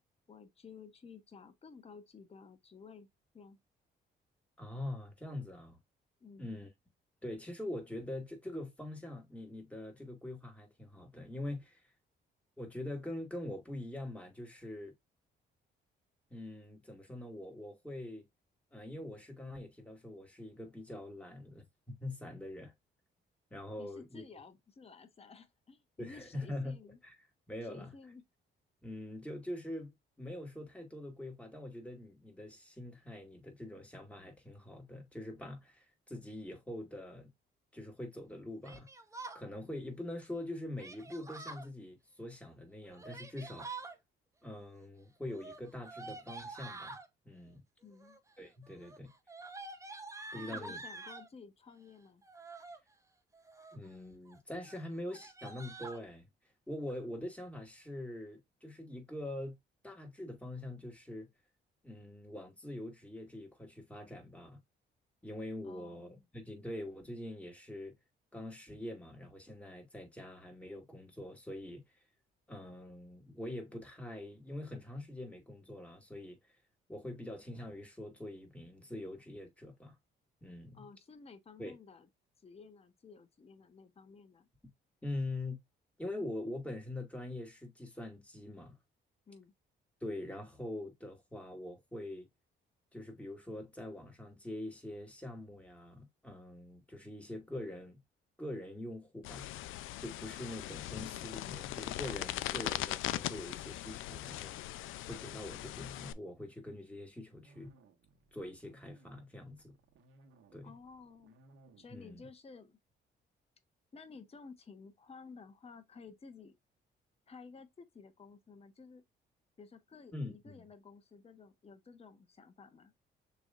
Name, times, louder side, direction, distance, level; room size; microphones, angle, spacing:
voice 1, 0.3-3.1 3.3-3.6 6.2-6.6 23.8-27.0 27.6-28.2 47.8-48.2 50.3-52.2 65.6-66.2 80.7-82.1 82.4-84.5 89.3-89.5 110.6-111.4 111.8-112.8 113.9-116.5 117.3-119.0 119.6-122.9, left 5 dB, 30° left, 1.0 m, -54 dB
voice 2, 4.6-5.8 6.4-6.7 7.2-11.8 12.6-14.9 16.3-18.2 18.7-22.7 23.5-24.2 26.0-26.8 27.0-27.1 27.5-27.9 28.8-37.3 37.7-38.9 39.3-43.7 44.4-47.0 47.2-47.6 48.4-49.1 50.3-50.8 53.7-56.3 56.7-59.6 59.8-61.3 61.8-64.6 65.2-67.9 68.3-71.8 72.5-76.4 76.9-80.0 80.4-80.9 81.6-81.7 85.0-85.6 86.0-88.8 90.0-92.3 92.9-98.0 98.4-99.5 100.0-104.7 105.1-107.7 108.3-109.7 110.5-110.7 111.9-112.3 120.1-120.7, left 1 dB, 5° left, 2.1 m, -44 dB
Yell, 38.6-39.4 40.8-41.7 42.8-44.0 45.3-47.1 47.9-48.3 48.6-51.3 52.2-52.8 53.3-53.9 54.3-54.4 54.6-54.8 55.1-56.0, right 3 dB, 15° right, 0.9 m, -47 dB
sound 1, 99.2-106.1, left 14 dB, 85° left, 0.4 m, -40 dB
sound 2, 107.4-112.4, right 3 dB, 85° right, 1.5 m, -63 dB
6.8 x 3.1 x 2.5 m
cardioid pair, 90°, 20 cm